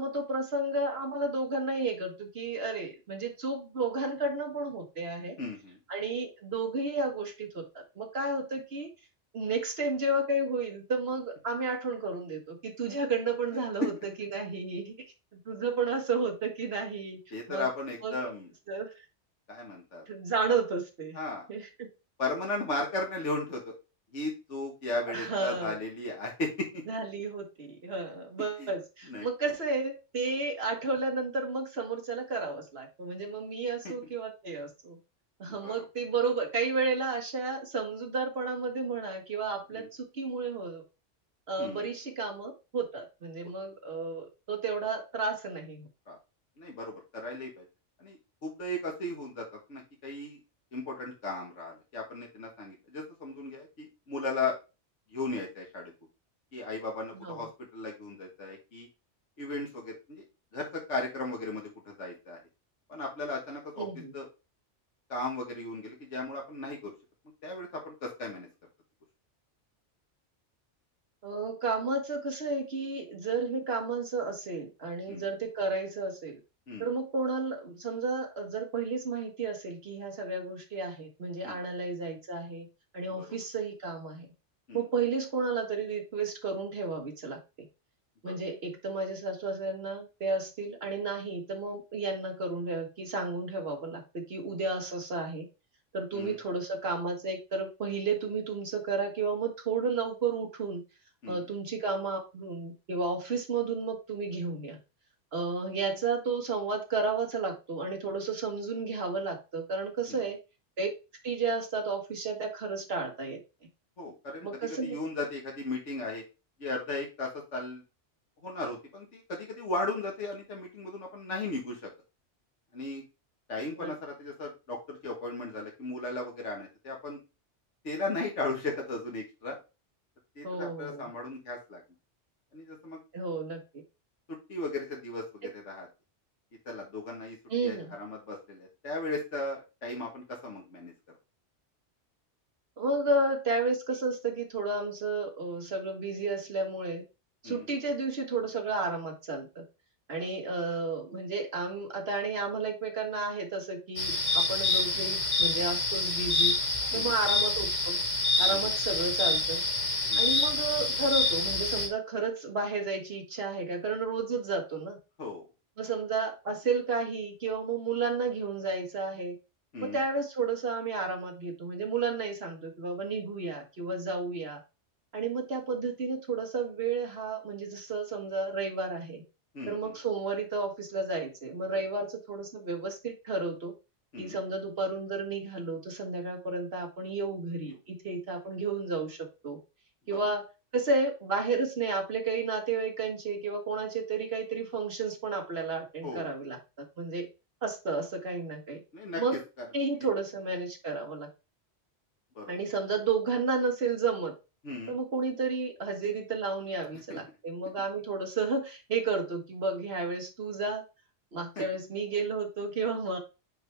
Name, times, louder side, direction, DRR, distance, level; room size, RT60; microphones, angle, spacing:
voice 1, 0.0-5.4 5.9-8.9 9.3-14.9 15.3-17.2 17.5-17.7 18.0-18.1 18.7-18.9 20.1-21.2 21.5-21.9 25.1-25.8 26.9-35.0 35.4-40.8 41.5-45.9 57.1-57.5 63.8-64.1 71.2-76.4 76.8-82.7 82.9-84.3 84.7-87.4 88.2-95.4 95.9-100.8 101.3-104.8 105.3-110.4 110.8-110.9 111.2-113.4 114.4-115.0 123.8-123.9 130.4-131.1 133.1-133.8 135.4-135.5 137.5-137.9 142.8-147.0 147.4-149.6 150.1-156.5 156.9-158.0 158.4-159.6 160.1-165.0 165.8-169.3 169.8-174.6 175.1-179.2 179.7-183.7 184.2-189.6 190.1-190.4 190.7-197.3 197.6-198.8 199.2-199.4 199.7-201.3 202.5-204.3 204.9-210.8 211.3-213.2, right 3 dB, 60° right, 3 dB, 1.7 m, -32 dB
voice 2, 5.4-5.8 17.3-18.5 19.5-20.1 21.1-21.5 22.2-23.7 24.1-26.8 28.6-28.7 29.1-29.3 33.8-33.9 35.5-35.8 39.7-39.9 41.6-41.8 46.1-46.2 46.6-47.7 48.0-50.4 50.7-54.6 55.1-55.9 56.5-58.9 59.4-60.2 60.5-62.4 62.9-63.9 64.1-64.3 65.1-66.9 67.4-68.5 75.1-75.2 76.7-76.9 81.4-81.6 83.1-83.3 84.7-84.8 88.3-88.4 96.1-96.4 101.2-101.4 110.1-110.3 114.0-114.5 114.8-116.2 116.6-117.8 118.4-121.9 122.7-123.0 123.5-127.2 127.8-129.6 130.4-131.8 132.5-133.0 134.5-135.9 136.7-137.4 137.6-140.9 147.4-147.7 150.2-150.3 156.9-157.1 158.5-158.7 160.1-160.3 165.2-165.5 169.7-170.0 179.5-180.0 181.7-181.8 184.1-184.4 187.7-187.8 190.1-190.2 196.0-196.3 198.9-199.4 202.4-202.5 204.6-204.9 207.1-207.2 211.6-211.7, left 2 dB, 85° left, 0 dB, 1.7 m, -36 dB
sound 1, 154.0-161.9, left 2 dB, 30° left, 2.0 m, -27 dB
8.9 x 3.4 x 3.3 m, 0.28 s
omnidirectional pair, 1.2 m